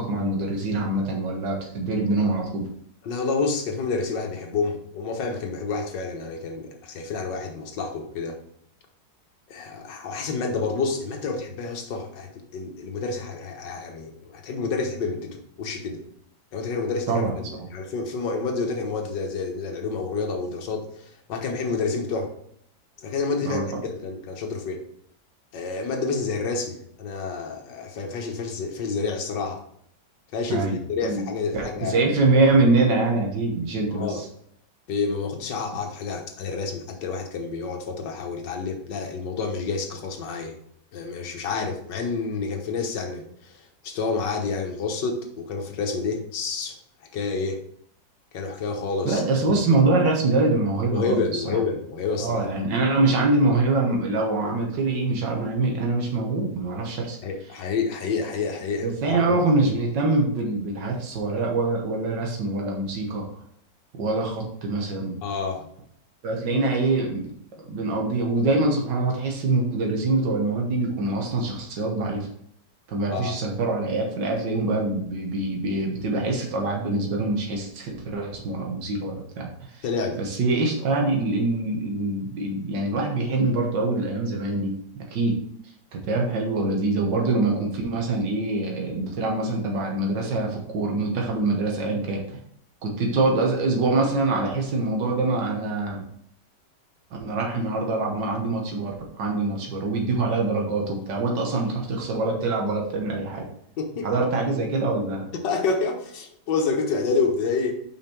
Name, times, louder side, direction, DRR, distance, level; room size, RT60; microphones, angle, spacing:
voice 1, 0.0-2.7 17.1-17.7 23.5-23.6 30.5-30.8 31.0-31.2 31.5-34.3 49.1-51.6 52.2-57.2 58.8-63.3 64.0-65.2 66.2-67.3 67.7-72.3 72.9-79.5 80.2-85.4 85.9-92.4 92.8-96.1 97.2-103.5 104.0-105.3, right 2 dB, 90° right, 0 dB, 1.9 m, -24 dB
voice 2, 3.0-8.4 9.5-16.0 16.5-22.3 23.0-24.8 25.5-29.6 30.3-32.3 33.9-34.2 34.9-40.5 40.9-46.8 47.1-47.6 48.3-49.2 50.9-52.5 57.2-59.4 65.2-65.7 73.1-73.4 79.8-80.2 103.8-104.1 105.3-107.7, left 4 dB, 85° left, 3 dB, 1.7 m, -29 dB
5.6 x 5.1 x 4.4 m, 0.68 s
omnidirectional pair, 1.9 m